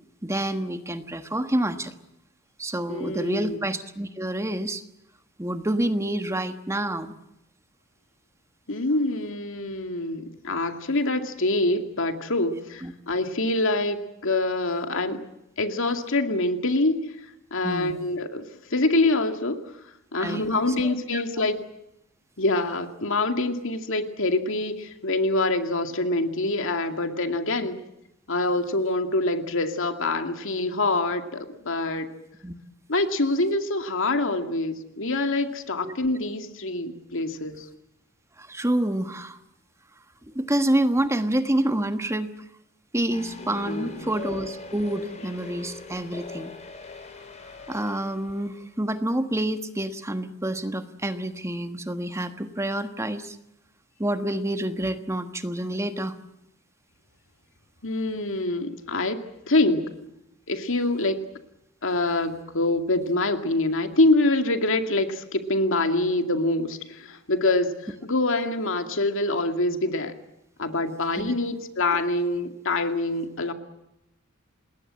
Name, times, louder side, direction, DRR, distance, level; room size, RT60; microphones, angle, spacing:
voice 1, 0.2-1.9 2.6-4.8 5.4-7.1 12.8-12.9 17.6-18.0 20.2-20.5 21.1-21.2 32.4-32.5 35.8-35.9 38.4-39.4 40.3-42.3 42.9-46.5 47.7-53.4 54.0-56.1 71.2-71.3 71.9-72.0, right 1 dB, 15° right, 9 dB, 1.4 m, -28 dB
voice 2, 2.9-3.6 8.7-15.2 15.6-17.0 17.5-19.6 20.1-21.6 22.4-27.7 28.3-32.1 32.9-37.7 43.7-44.1 57.8-59.2 59.5-59.8 60.5-61.2 61.8-70.1 70.6-73.5, left 2 dB, 65° left, 7 dB, 2.4 m, -25 dB
sound 1, 43.1-48.4, left 2 dB, 35° left, 5.1 m, -41 dB
27.5 x 20.5 x 7.6 m, 0.87 s
head